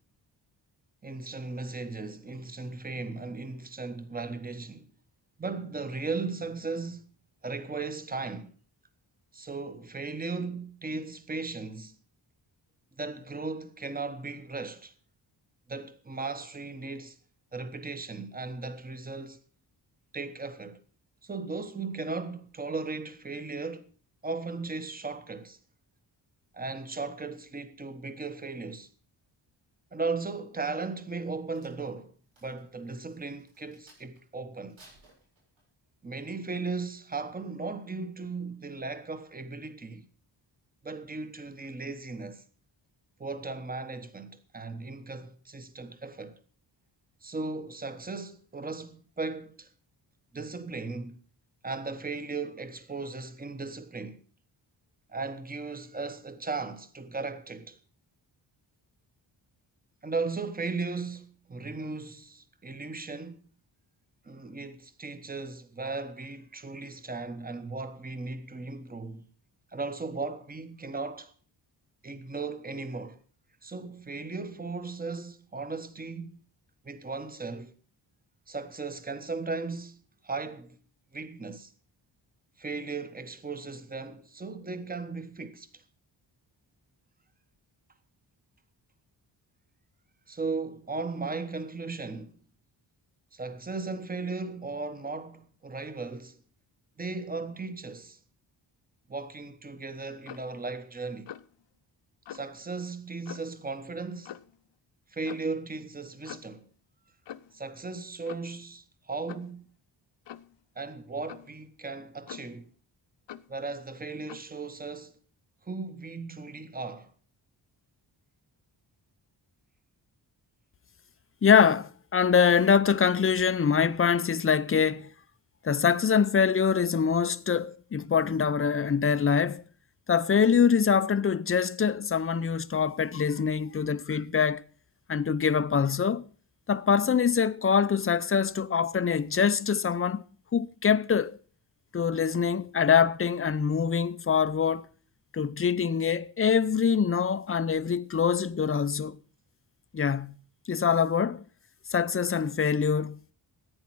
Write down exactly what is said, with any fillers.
Instant messages, instant fame, and instant validation. But the real success requires time. So failure teaches patience, that growth cannot be rushed, that mastery needs repetition, and that results take effort. So those who cannot tolerate failure often chase shortcuts, and shortcuts lead to bigger failures. And also, talent may open the door, but the discipline keeps it open. Many failures happen not due to the lack of ability, but due to the laziness, poor time management, and inconsistent effort. So, success respect discipline, and the failure exposes indiscipline and gives us a chance to correct it. And also, failures removes illusion. Mm, it teaches where we truly stand and what we need to improve, and also what we cannot ignore anymore. So, failure forces honesty with oneself. Success can sometimes hide weakness, failure exposes them so they can be fixed. So, on my conclusion, success and failure are not rivals, they are teachers walking together in our life journey. Success teaches us confidence, failure teaches us wisdom. Success shows how and what we can achieve, whereas the failure shows us who we truly are. Yeah, and the end of the conclusion, my points is like a, the success and failure is the most important our uh, entire life. The failure is often to just someone you stop at listening to that feedback and to give up also. The person is a call to success to often a just someone who kept to listening, adapting and moving forward to treating a every no and every closed door also. Yeah, it's all about success and failure.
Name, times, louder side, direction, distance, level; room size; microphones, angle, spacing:
voice 1, 1.0-4.9 5.4-7.1 7.4-8.5 9.3-11.9 13.0-14.9 15.7-17.2 17.5-19.4 20.1-20.8 21.2-23.9 24.2-25.6 26.5-28.9 29.9-32.1 32.4-34.8 36.0-40.0 40.8-42.4 43.2-46.4 47.2-49.7 50.3-51.2 51.6-54.2 55.1-57.8 60.0-63.4 64.2-69.3 69.7-71.3 72.0-73.2 73.6-76.4 76.8-77.7 78.5-80.0 80.2-80.8 81.1-81.7 82.6-85.8 90.3-92.4 93.3-96.4 97.0-98.2 99.1-101.3 102.3-104.3 105.1-106.7 107.5-109.6 110.7-112.7 113.5-115.1 115.6-117.1, right 3 dB, 20° right, 1.2 m, -36 dB
Crack, 31.2-34.3 34.7-35.9 36.4-36.6, right 2 dB, 90° right, 7.6 m, -60 dB
Clock, 100.2-100.5 101.3-101.6 102.2-102.5 103.2-103.6 104.2-104.6 105.2-105.5 106.2-106.6 107.2-107.6 108.2-108.6 109.3-109.5 110.2-110.5 111.3-111.5 112.3-112.6 113.3-113.5 114.3-114.5, left 10 dB, 70° left, 0.8 m, -45 dB
voice 2, 121.4-125.1 125.6-129.6 130.1-134.6 135.1-136.2 136.7-140.2 140.5-141.4 141.9-144.9 145.3-149.2 149.9-150.3 150.7-151.4 151.9-153.2, left 7 dB, 30° left, 0.6 m, -24 dB
14.5 x 9.7 x 6.1 m
wide cardioid pair, 130°, 45 cm